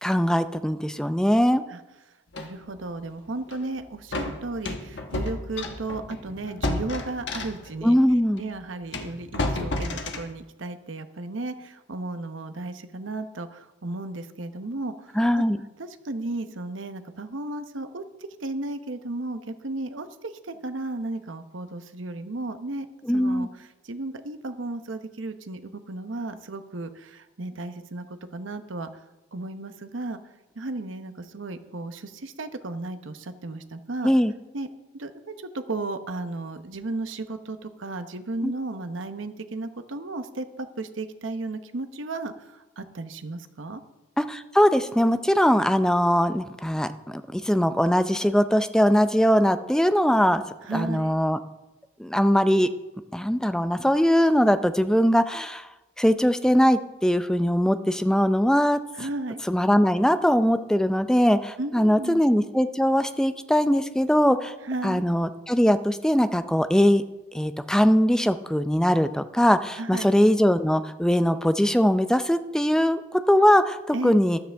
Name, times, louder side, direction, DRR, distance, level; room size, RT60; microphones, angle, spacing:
voice 1, 0.0-1.6 7.8-8.4 15.2-15.6 23.1-23.5 34.0-34.3 38.4-38.5 44.2-50.4 50.7-51.4 52.0-52.7 53.1-55.7 56.0-59.1 59.5-64.5 64.8-67.0 67.3-74.4, equal, 5° left, 10 dB, 0.5 m, -21 dB
sound 1, 2.3-2.5 3.5-3.6 4.1-7.7 8.4-8.5 8.9-10.3, left 2 dB, 65° left, 1.3 m, -31 dB
voice 2, 2.4-8.0 8.4-15.4 15.8-22.9 23.1-29.0 29.3-34.1 34.5-34.7 34.9-43.8 50.6-51.2 58.9-59.4 61.6-62.2 64.6-65.1 69.8-70.1 73.9-74.2, right 2 dB, 80° right, 9 dB, 0.9 m, -34 dB
13.5 x 13.0 x 3.5 m, 1.0 s
head